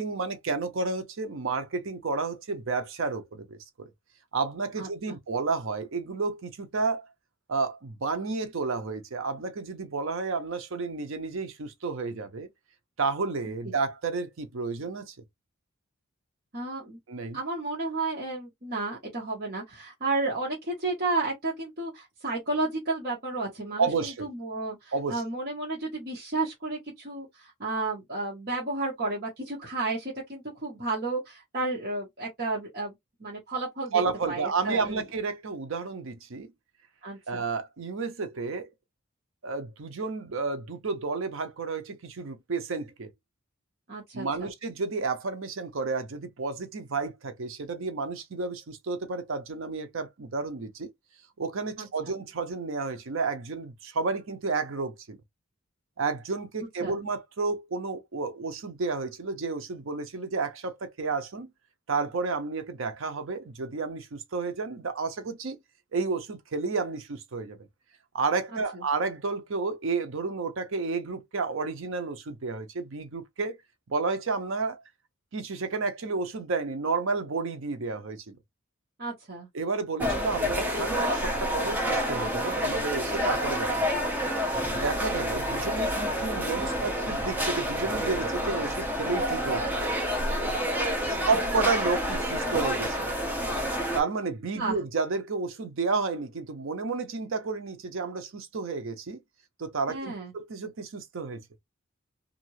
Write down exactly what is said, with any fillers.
মানে কেন করা হচ্ছে? মার্কেটিং করা হচ্ছে ব্যবসার উপরে বেস করে। আপনাকে যদি আচ্ছা। বলা হয় এগুলো কিছুটা আ বানিয়ে তোলা হয়েছে। আপনাকে যদি বলা হয় আপনার শরীর নিজে, নিজেই সুস্থ হয়ে যাবে, তাহলে জি। ডাক্তারের কি প্রয়োজন আছে? আ নেই। আমার মনে হয় এ না, এটা হবে না। আর অনেক ক্ষেত্রে এটা একটা কিন্তু সাইকোলজিক্যাল ব্যাপারও আছে। মানুষ কিন্তু অবশ্যই, ম আ অবশ্যই। মনে, মনে যদি বিশ্বাস করে কিছু আ আ ব্যবহার করে বা কিছু খায় সেটা কিন্তু খুব ভালো তার অ একটা আ মানে ফলাফল দেখতে ফলাফল পায়। বা একটা আমি ই আপনাকে এর একটা উদাহরণ দিচ্ছি। আ আচ্ছা। ইউ এস এ তে আ দুজন আ দুটো দলে ভাগ করা হয়েছে কিছু রু পেশেন্ট কে। আচ্ছা, আচ্ছা। মানুষের যদি অ্যাফার্মেশন করে আর যদি পজিটিভ ভাইব থাকে সেটা দিয়ে মানুষ কিভাবে সুস্থ হতে পারে তার জন্য আমি একটা উদাহরণ দিচ্ছি। ওখানে আচ্ছা। ছজন, ছজন নেয়া হয়েছিল। একজন সবারই কিন্তু এক রোগ ছিল। একজনকে আচ্ছা। কেবলমাত্র কোনো ও ওষুধ দেয়া হয়েছিল যে ওষুধ বলেছিল যে এক সপ্তাহ খেয়ে আসুন। তারপরে আমনিয়াকে দেখা হবে। যদি আপনি সুস্থ হয়ে যান, দা আশা করছি এই ওষুধ খেলেই আপনি সুস্থ হয়ে যাবেন। আরেকটা আচ্ছা। আরেক দলকেও এ ধরুন ওটাকে এ গ্রুপকে অরিজিনাল ওষুধ দেয়া হয়েছে। বি গ্রুপকে বলা হয়েছে আপনারা কিছু সেখানে অ্যাকচুয়ালি ওষুধ দেয়নি। নরমাল বড়ি দিয়ে দেয়া হয়েছিল। আচ্ছা। এবারে বলেছিল আপনারা খান এক সপ্তাহ পরে সুস্থ হয়ে যাবেন। আমাদের এসে তারপরে দেখা হবে। দেখা গেল দুজনেই কিন্তু মনস্তাত্ত্বিক দিক থেকে দুজনেই জেনেছে যে ওষুধ খেলেই ঠিক হয়ে যাবে। সবকটা লোকই সুস্থ হয়ে গেছে। তার মানে বি বাহ! গ্রুপ যাদেরকে ওষুধ দেয়া হয়নি কিন্তু মনে, মনে চিন্তা করে নিয়েছে যে আমরা সুস্থ হয়ে গেছি। তো তারা কিন্তু হ্যাঁ। সত্যি, সত্যি সুস্থ হয়েছে।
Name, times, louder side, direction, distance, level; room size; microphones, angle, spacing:
voice 1, 0.0-3.9 4.3-7.1 7.5-12.5 13.0-15.1 17.1-17.4 23.8-24.3 24.9-25.2 33.9-36.5 37.3-38.7 39.4-43.1 44.1-50.9 51.4-55.2 56.0-61.5 61.9-65.6 65.9-67.7 68.1-73.6 73.9-74.8 75.3-78.4 79.5-83.9 84.7-89.7 91.1-93.1 93.9-99.2 99.6-101.4, right 4 dB, 65° right, 0.6 m, -31 dB
voice 2, 4.8-5.2 16.5-17.0 17.3-32.9 33.2-35.0 37.0-37.4 43.9-44.5 51.8-51.9 56.8-57.0 68.5-68.8 79.0-79.5 91.1-91.4 94.5-94.8 99.9-100.3, right 3 dB, 45° right, 1.0 m, -32 dB
sound 1, 80.0-94.0, equal, 10° right, 0.7 m, -28 dB
2.7 x 2.5 x 3.0 m
head